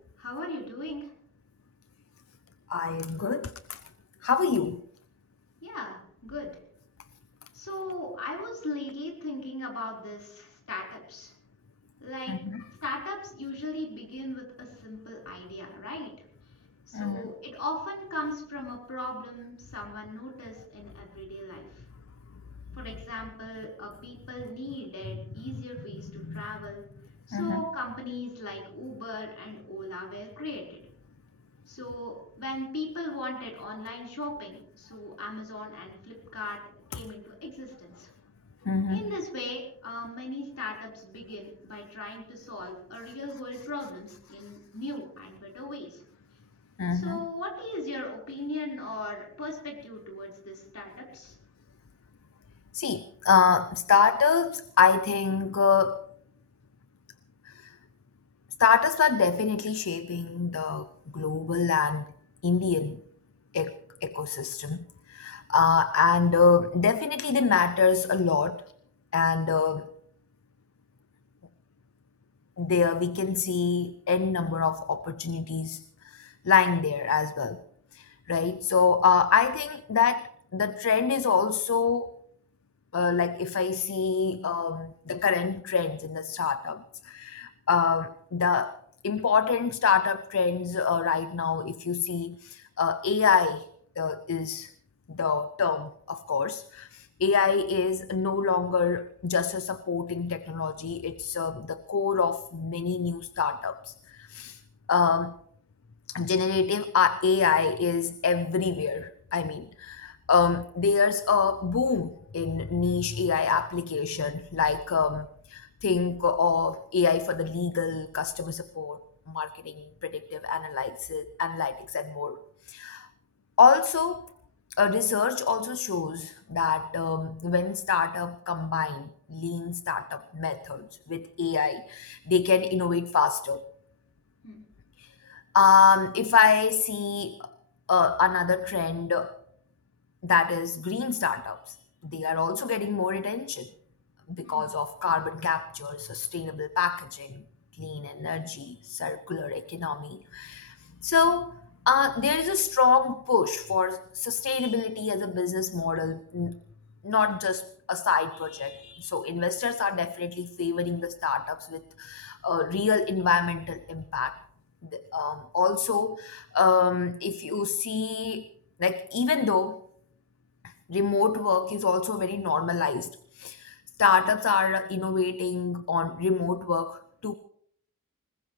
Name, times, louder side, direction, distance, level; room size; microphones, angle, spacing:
voice 1, 0.2-1.1 5.6-6.5 7.5-11.3 12.0-12.3 12.8-16.1 16.9-21.8 22.7-26.8 27.3-30.8 31.7-36.6 36.9-38.1 38.9-46.0 46.9-51.3 134.4-134.6 142.5-142.7 144.4-144.7, left 2 dB, 90° left, 4.4 m, -38 dB
voice 2, 2.7-3.8 4.2-4.8 12.3-12.6 16.9-17.3 26.2-26.4 27.3-27.6 36.9-37.0 38.6-39.1 46.8-47.2 52.7-56.0 57.5-57.8 58.6-60.9 61.1-62.1 62.4-63.0 63.5-68.6 69.1-69.9 72.6-77.6 77.9-82.1 82.9-88.8 89.0-93.7 94.0-94.7 95.1-104.6 104.9-105.3 106.1-119.0 119.3-122.4 122.7-123.1 123.6-124.3 124.8-133.6 135.0-137.5 137.9-139.4 140.2-141.8 142.0-143.7 144.3-147.4 147.7-150.7 151.0-151.6 151.9-156.5 157.0-164.4 164.8-168.4 168.8-169.8 170.6-177.3, left 6 dB, 75° left, 0.5 m, -26 dB
20.5 x 20.0 x 3.2 m
head